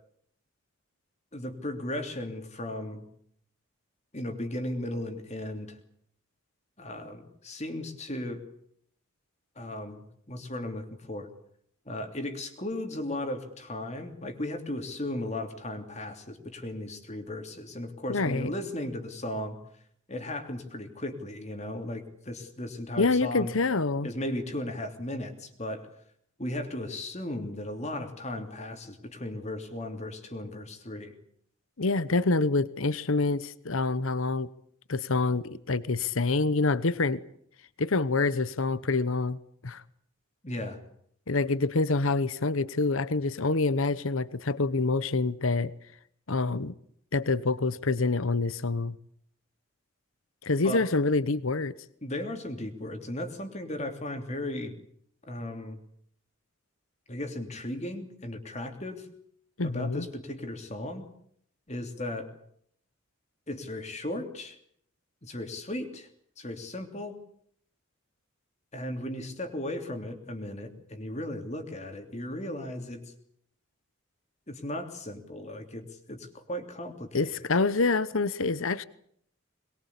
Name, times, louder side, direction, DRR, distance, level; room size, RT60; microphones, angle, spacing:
voice 1, 1.3-3.0 4.1-5.8 6.8-8.4 9.6-11.3 11.9-19.6 20.1-23.5 24.0-25.9 26.4-31.1 40.4-40.8 50.6-50.8 52.0-54.7 55.3-55.8 57.1-59.1 59.6-61.0 61.7-62.3 63.5-64.6 65.2-66.1 66.4-67.1 68.7-73.0 74.5-77.3, left 1 dB, 35° left, 5 dB, 3.2 m, -36 dB
voice 2, 18.1-18.5 23.0-24.1 31.8-34.5 34.9-37.2 37.8-39.4 39.6-39.8 41.3-45.7 46.3-46.7 47.1-49.0 50.4-51.7 59.6-60.1 77.1-78.8, left 3 dB, 75° left, 16 dB, 1.0 m, -26 dB
23.5 x 22.0 x 8.4 m, 0.67 s
head